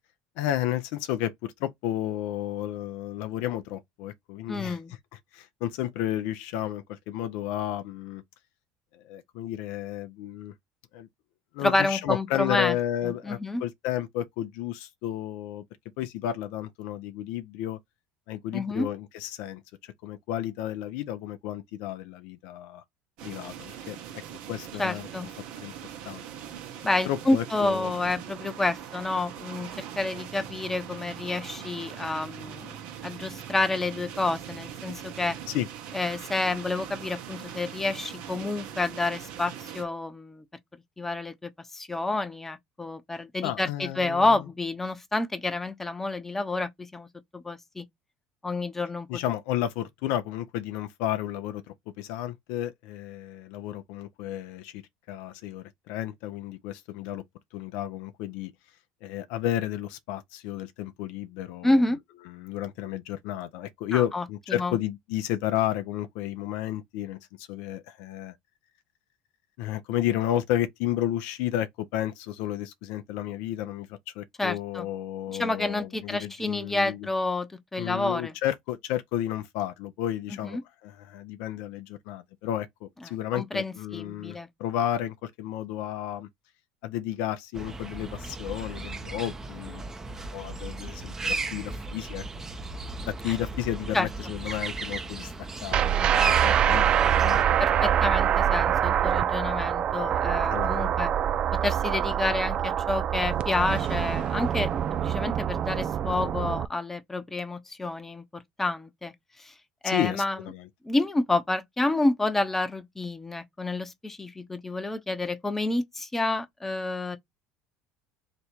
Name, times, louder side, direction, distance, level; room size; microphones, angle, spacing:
voice 1, 0.4-4.8 5.3-8.2 8.9-10.5 10.9-11.1 11.5-15.6 16.0-17.8 18.3-22.8 23.2-24.0 24.5-25.1 25.6-25.7 26.1-26.3 27.1-27.9 35.5-35.7 43.4-44.4 49.1-54.8 55.1-57.2 57.5-58.5 59.0-61.8 62.3-68.3 69.6-77.1 77.8-86.3 86.8-89.8 90.3-92.2 93.1-95.3 95.6-97.4 97.8-98.1 100.5-101.0 109.8-110.7, left 12 dB, 70° left, 0.6 m, -32 dB
voice 2, 4.5-4.9 11.6-12.8 13.0-13.6 18.5-18.9 24.8-25.3 26.8-32.7 33.0-35.4 35.9-40.4 41.0-41.3 41.7-47.1 47.3-47.8 48.4-49.1 61.6-62.0 63.9-64.8 74.4-74.9 75.3-78.3 80.3-80.6 83.0-84.5 93.9-94.1 97.6-101.1 101.5-109.5 109.8-110.4 110.8-117.2, left 2 dB, 15° left, 0.9 m, -29 dB
sound 1, 23.2-39.8, right 9 dB, 65° right, 1.0 m, -41 dB
sound 2, 87.5-97.4, right 3 dB, 20° right, 0.8 m, -35 dB
sound 3, 95.7-106.7, right 9 dB, 45° right, 0.4 m, -25 dB
3.3 x 3.0 x 4.3 m
hypercardioid pair, 80°, 2 cm